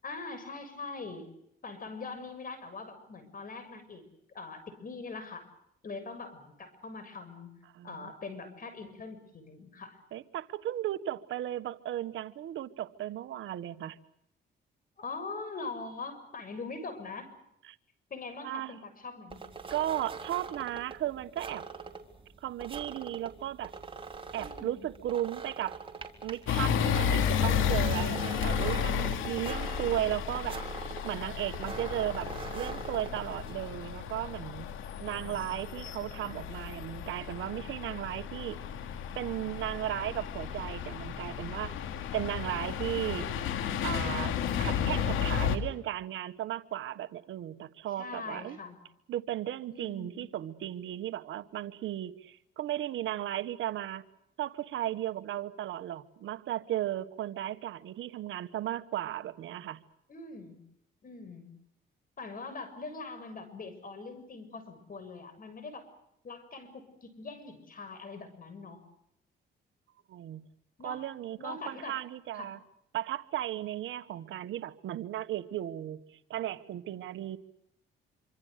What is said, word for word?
อ่าใช่ใช่ฝันจำยอดหนี้ไม่ได้แต่ว่าแบบเหมือนตอนแรกนางเอกเอ่อติดหนี้เนี่ยแหละค่ะเลยต้องแบบเหมือนกลับเข้ามาทอ่ำเอ่อาเป็นแบบแพทย์อินเทอร์นอีกทีหนึ่งค่ะเฮ้ยตักก็เพิ่งดูจบไปเลยบังเอิญจังเพิ่งดูจบไปเมื่อวานเลยค่ะอ๋อเหรอแต่ยังดูไม่จบนะเป็นไงบ้างคะคุณตัใช่กชอบไหมก็ชอบนะคือมันก็แอบคอมเมดี้ดีแล้วก็แบบแอบรู้สึกรุ้นไปกับมิชชั่นที่จะต้องเจออะแบบเฮ้ยมีเรื่องซวยแล้วก็แบบเหมือนนางเอกมักจะเจอแบบเรื่องซวยตลอดเลยแล้วก็เหมือนนางร้ายที่เขาทำออกมาเนี่ยมันกลายเป็นว่าไม่ใช่นางร้ายที่เป็นนางร้ายกับหัวใจแต่มันกลายเป็นว่าเป็นนางร้ายที่อ่าขัดแข้งขัดขาในเรื่องการงานซะมากกว่าแบบเนี้ยเออตักชอบใช่แบบว่าเอ้ยค่ะดูเป็นเรื่องจริงที่สมจริงดีที่แบบว่าบางทีก็ไม่ได้มีนางร้ายที่จะมาชอบผู้ชายเดียวกับเราตลอดหรอกมักจะเจอคนร้ายกาจในที่ทำงานซะมากกว่าแบบเนี้ยค่ะอืมอืม ฝันว่าแบบเรื่องราวมันแบบเบสออนเรื่องจริงพอสมควรเลยอ่ะมันไม่ได้แบบรักกันกุกกิ๊กแย่งหญิงชายอะไรแบบนั้นเนาะใช่นอกก็เรื่องนี้นก็ค่อนอกจากที่แบบข้างที่จะค่ะประทับใจในแง่ของการที่แบบเหมือนนางเอกอยู่แผนกสูตินารี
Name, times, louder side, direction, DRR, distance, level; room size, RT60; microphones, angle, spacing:
voice 1, 0.0-1.3 1.6-4.0 4.3-5.5 5.8-7.6 7.8-10.0 15.0-17.3 18.1-19.4 24.4-24.9 48.0-48.8 49.7-50.3 60.1-60.6 61.0-61.5 62.2-65.9 66.2-68.8 70.8-71.0 71.4-72.0 72.3-72.5, left 4 dB, 45° left, 11 dB, 6.7 m, -42 dB
voice 2, 7.7-8.1 10.1-14.0 18.4-18.7 19.7-21.6 22.4-23.7 24.3-25.8 26.2-34.7 35.0-38.6 39.1-41.7 42.1-43.3 43.8-48.6 49.1-54.0 54.4-59.8 70.1-70.4 70.8-72.6 72.9-77.4, right 12 dB, 75° right, 12 dB, 1.4 m, -35 dB
sound 1, 19.3-33.7, right 5 dB, 25° right, 3.8 m, -43 dB
sound 2, 26.5-45.6, left 8 dB, 85° left, 2.5 m, -33 dB
26.5 x 25.5 x 6.6 m, 0.77 s
cardioid pair, 90°, 20 cm